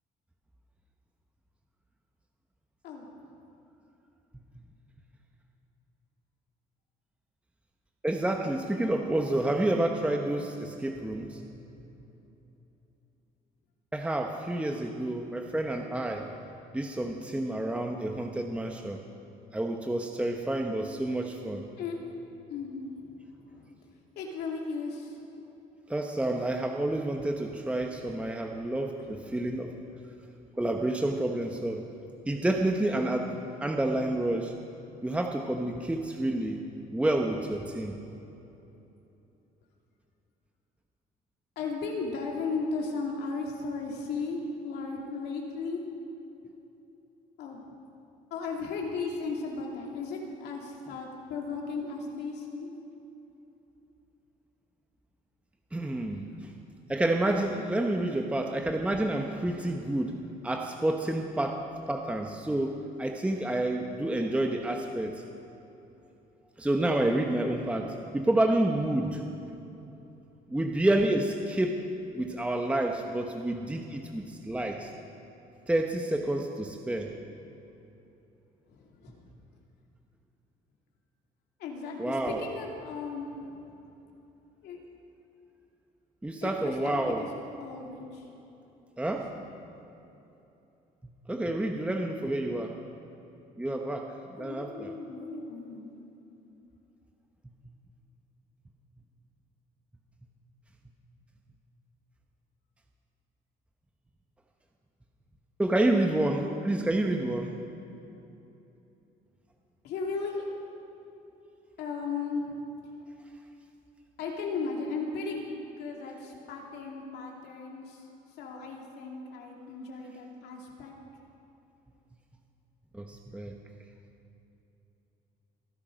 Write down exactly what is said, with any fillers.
Exactly. Speaking of puzzle, have you ever tried those escape rooms? I have. A few years ago, my friend and I did some theme around a haunted mansion. I, it was terrifying but so much fun. Mm, mhm. It really is. That sound, I have always wanted to try some. I have loved the feeling of collaboration problem solved. It definitely an ad- underlying rush. You have to communicate really well with your team. I've been diving into some aristocracy like lately. Oh, oh, I've heard great things about that. Is it as thought provoking as they seem? I can imagine, let me read your part. I can imagine I'm pretty good at spotting pat- patterns, so I think I do enjoy the aspect. So now I read my own part. We probably would. We barely escaped with our lives, but we did it with light. thirty seconds to spare. Exactly. Speaking of Wow. um, it, You it start was from that because of wow. all which. Huh? Okay, read. Let me know for where you are. You are back. Then after. So can you read one? Please, can you read one? He really um I can imagine. I'm pretty good at spotting patterns, so I think I'd enjoy that aspect. Oh, spec.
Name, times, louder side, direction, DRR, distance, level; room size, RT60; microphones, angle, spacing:
voice 1, 8.0-11.4 13.9-16.3 16.7-19.0 19.5-21.6 25.9-29.8 30.6-31.9 32.3-34.5 35.0-38.0 55.7-56.3 56.9-65.2 66.6-69.2 70.5-71.8 72.1-74.9 75.7-77.1 82.0-82.4 86.2-87.2 89.0-89.3 91.3-92.8 93.6-94.9 105.6-107.6 122.9-123.5, right 1 dB, 5° right, 3 dB, 0.9 m, -29 dB
voice 2, 22.5-23.7 24.2-25.2 29.0-29.3 41.6-45.8 47.4-47.6 48.3-52.7 56.3-56.5 78.7-79.2 81.6-83.5 84.6-84.8 86.4-87.3 87.6-88.3 89.1-89.3 94.4-96.0 106.0-106.4 109.8-110.5 111.8-112.6 114.2-118.0 118.4-120.9, left 4 dB, 80° left, 0 dB, 2.6 m, -36 dB
20.5 x 11.5 x 5.2 m, 3.0 s
cardioid pair, 110°, 17 cm